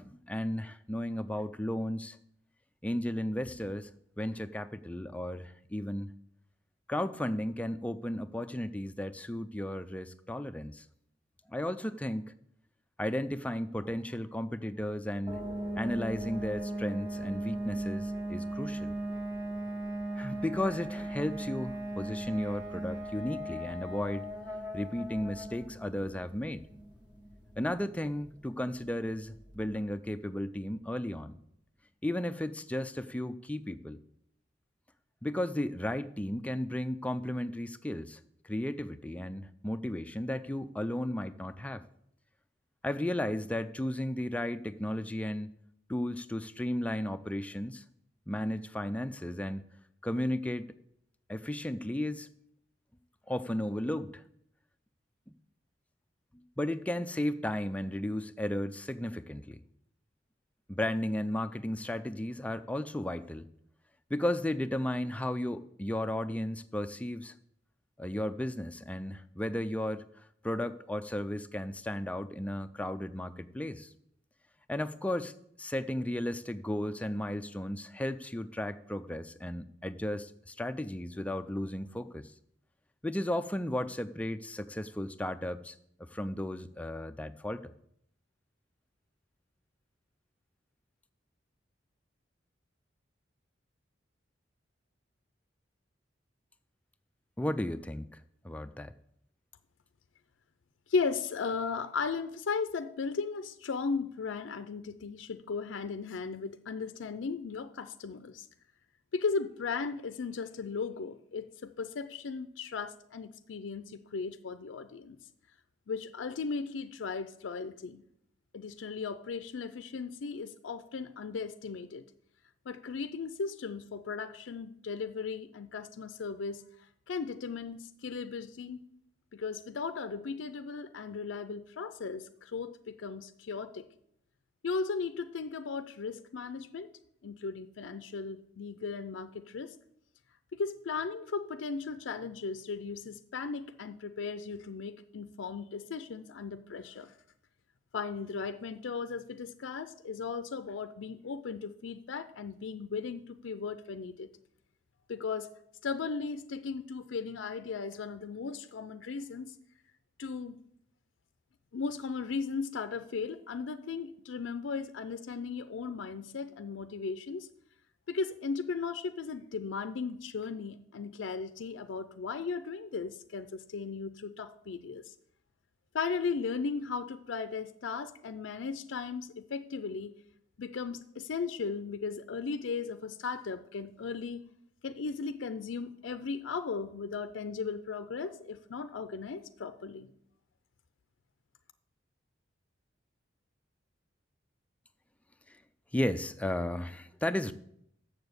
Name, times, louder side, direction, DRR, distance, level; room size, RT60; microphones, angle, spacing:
voice 1, 0.0-2.2 2.8-3.9 4.2-6.1 6.9-10.8 11.5-12.3 13.0-15.4 15.8-18.9 20.2-24.3 24.7-26.7 27.6-31.4 32.0-34.0 35.2-38.2 38.4-41.8 42.8-45.6 45.9-47.8 48.3-49.7 50.0-50.7 51.3-52.3 53.3-54.2 55.3-55.4 56.6-59.6 60.7-63.5 64.1-67.3 68.0-70.0 70.4-73.9 74.7-75.3 75.6-82.3 83.0-87.7 97.4-98.2 98.4-98.9 195.9-197.5, left 1 dB, 5° left, 10 dB, 0.4 m, -34 dB
sound 1, 15.3-29.9, right 1 dB, 25° right, 1.6 m, -38 dB
voice 2, 100.9-108.5 109.1-115.2 115.9-118.0 118.5-122.0 122.7-126.7 127.1-128.8 129.3-133.8 134.6-136.9 137.2-139.7 140.5-147.1 147.9-154.3 155.1-155.5 155.8-159.5 160.2-160.6 161.7-167.5 168.1-175.1 175.9-180.2 180.6-184.4 184.8-190.1, left 5 dB, 90° left, 10 dB, 0.5 m, -36 dB
6.9 x 6.9 x 8.0 m, 0.73 s
head